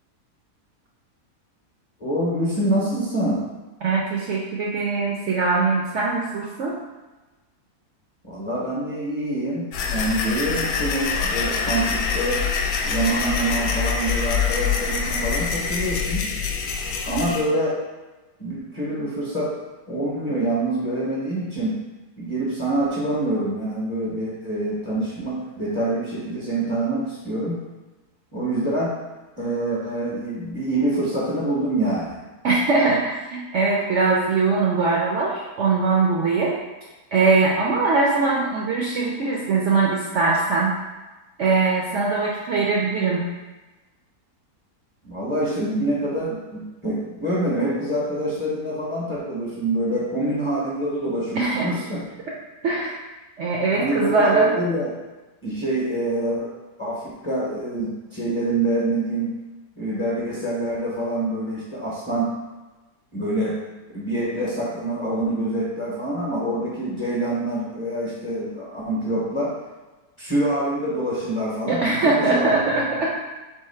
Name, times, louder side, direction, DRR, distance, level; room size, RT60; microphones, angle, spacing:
voice 1, 2.0-3.4 8.2-12.4 12.8-16.3 17.0-17.8 18.4-19.6 19.9-21.8 22.2-27.6 28.3-29.0 29.4-32.2 45.0-52.0 53.7-54.9 55.4-56.5 56.8-59.4 59.7-62.3 63.1-63.6 63.9-69.6 70.2-72.6, right 1 dB, 25° left, -7 dB, 0.8 m, -26 dB
voice 2, 3.8-6.8 32.4-36.6 37.1-40.7 41.4-43.3 51.4-51.7 52.6-52.9 53.4-54.5 71.7-73.2, right 3 dB, 65° right, -3 dB, 0.8 m, -21 dB
sound 1, 9.7-17.4, left 6 dB, 70° left, 1.0 m, -25 dB
3.8 x 3.0 x 4.3 m, 1.2 s
omnidirectional pair, 1.7 m